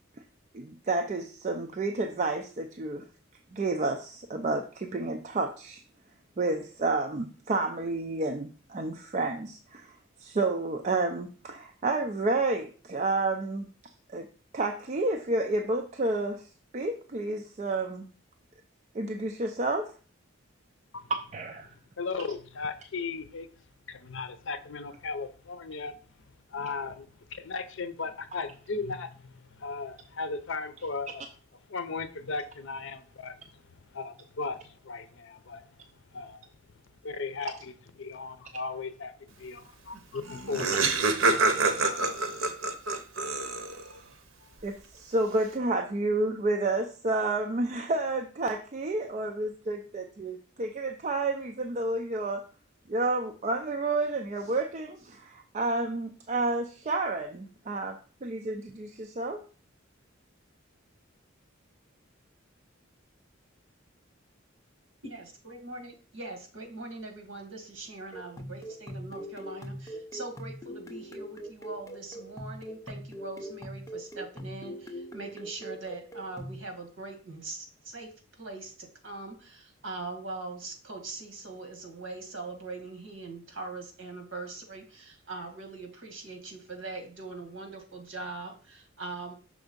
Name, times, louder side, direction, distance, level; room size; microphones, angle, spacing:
voice 1, 0.5-3.1 3.5-5.8 6.4-9.9 10.2-13.7 14.1-14.3 14.5-16.4 16.7-18.1 18.9-19.9 21.3-21.7 44.6-52.4 52.9-59.4, right 2 dB, 35° right, 0.5 m, -30 dB
voice 2, 21.7-23.5 23.9-26.0 26.5-31.2 31.7-35.9 36.1-36.5 37.0-37.7 38.0-42.0 43.9-44.0 44.4-44.5, left 4 dB, 65° left, 0.7 m, -37 dB
Laughter, 40.0-40.1 40.2-43.9, right 3 dB, 90° right, 0.8 m, -27 dB
voice 3, 65.0-78.1 78.4-89.3, right 3 dB, 70° right, 1.6 m, -42 dB
sound 1, 68.1-76.6, equal, 15° left, 0.5 m, -42 dB
6.3 x 3.4 x 5.2 m
head